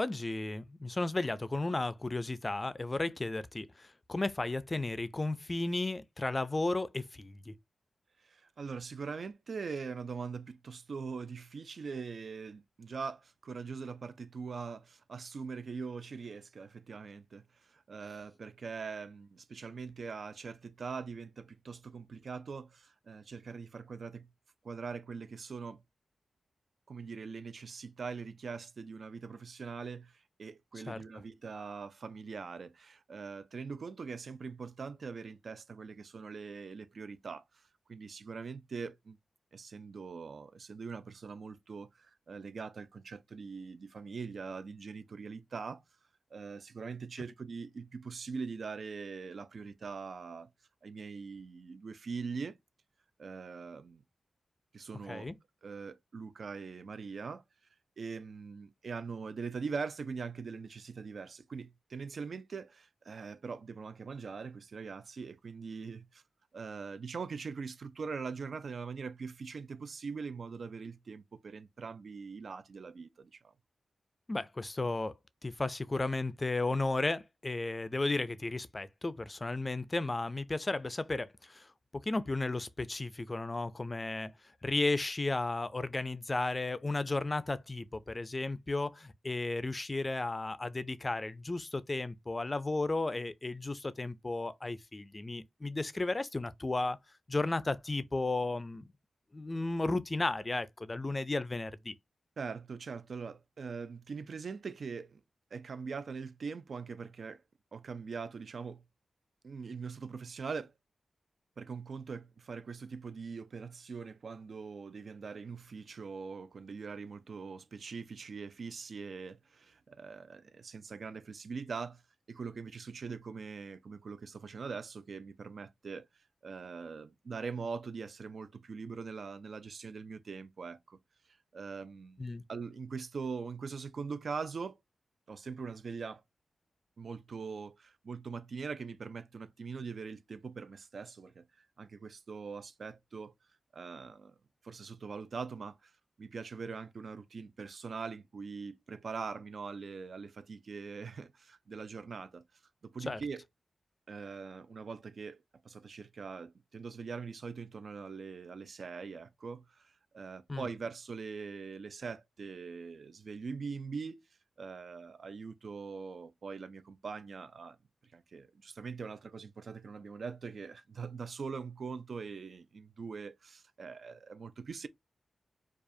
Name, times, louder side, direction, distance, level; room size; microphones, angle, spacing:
voice 1, 0.0-7.5 30.9-31.0 55.1-55.3 74.3-75.1 75.4-81.7 82.0-84.3 84.6-97.0 97.3-98.9 99.3-101.9 132.2-132.4 153.1-153.2 160.5-160.7, left 2 dB, 25° left, 0.4 m, -34 dB
voice 2, 8.2-24.3 24.6-25.8 26.9-37.6 37.9-39.2 39.5-45.8 46.3-50.5 50.8-52.6 53.2-54.0 54.7-55.3 55.6-57.4 58.0-66.2 66.5-73.5 102.4-105.2 105.5-107.4 107.7-108.8 109.4-110.7 111.6-122.0 122.3-126.1 126.4-131.0 131.5-134.8 135.3-136.2 137.0-143.3 143.7-144.3 144.6-145.9 146.2-152.4 152.8-153.4 154.1-155.4 155.6-164.2 164.6-167.8 168.0-174.9, right 5 dB, 60° right, 0.4 m, -42 dB
4.7 x 2.4 x 2.6 m
wide cardioid pair, 120°, 0 cm